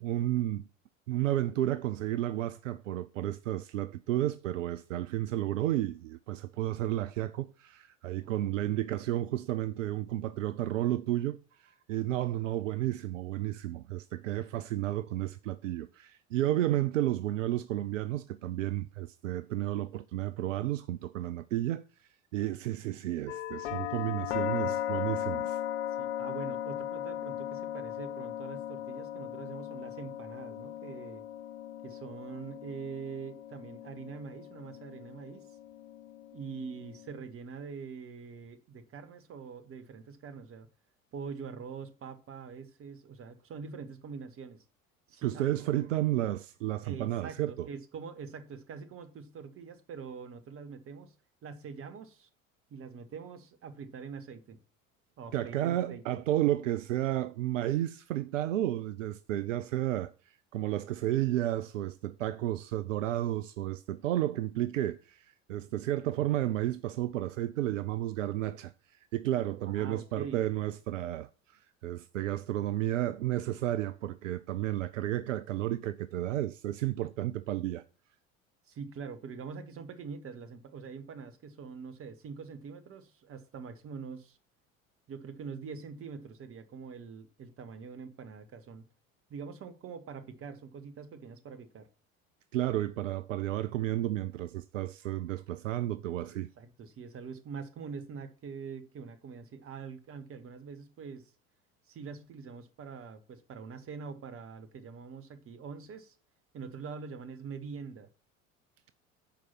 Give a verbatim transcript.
un- una aventura conseguir la Huasca por, por estas latitudes, pero este, al fin se logró y, y, pues se pudo hacer la Ajiaco, ahí con la indicación justamente de un compatriota Rolo tuyo. Y no, no, no, buenísimo, buenísimo. Este, quedé fascinado con ese platillo. Y obviamente los buñuelos colombianos, que también este, he tenido la oportunidad de probarlos junto con la natilla. Y sí, sí, sí, este, son combinaciones buenísimas. Sí, ah, bueno, otro plato de pronto que se parece de pronto a las tortillas que nosotros hacemos son las empanadas, ¿no? Que, que son eh, también harina de maíz, una masa de harina de maíz, y se rellena de, de carnes o de diferentes carnes, o sea, pollo, arroz, papa, a veces, o sea, son diferentes combinaciones. Que Sí, ah, ustedes fritan las, las empanadas, exacto, ¿cierto? es como, exacto, es casi como tus tortillas, pero nosotros las metemos, las sellamos y las metemos a fritar en aceite o a Que freír en acá a aceite. todo lo que sea maíz fritado, este, ya sea como las quesadillas o este, tacos eh, dorados o este, todo lo que implique este, cierta forma de maíz pasado por aceite, le llamamos garnacha. Y claro, también Ah, es ok. parte de nuestra este, gastronomía necesaria porque también la carga ca- calórica que te da es, es importante para el día. Sí, claro, pero digamos aquí son pequeñitas, las empa- o sea, hay empanadas que son, no sé, cinco centímetros hasta máximo unos, yo creo que unos diez centímetros sería como el, el tamaño de una empanada acá son, digamos, son como para picar, son cositas pequeñas para picar. Claro, y para, para llevar comiendo mientras estás eh, desplazándote o así. Exacto, sí, es algo es más como un snack que, que una comida así, al- aunque algunas veces pues sí las utilizamos para, pues, para una cena o para lo que llamamos aquí onces, en otros lados lo llaman es merienda.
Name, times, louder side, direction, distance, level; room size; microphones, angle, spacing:
voice 1, 0.0-0.7 1.1-25.6 45.2-47.7 55.3-60.1 60.5-68.7 69.1-77.8 92.5-96.5, right 14 dB, 70° right, 0.5 m, -32 dB
voice 2, 8.2-8.7 26.0-31.2 31.8-35.5 36.3-40.7 41.1-44.6 45.1-45.9 46.8-51.1 51.4-52.3 52.7-54.6 55.2-56.0 69.7-70.5 78.7-84.4 85.1-88.8 89.3-91.9 96.2-101.3 101.9-106.2 106.5-108.1, right 5 dB, 35° right, 1.3 m, -44 dB
sound 1, 23.3-37.2, left 11 dB, 60° left, 0.7 m, -38 dB
10.5 x 4.7 x 5.7 m
figure-of-eight pair, 65°, 40 cm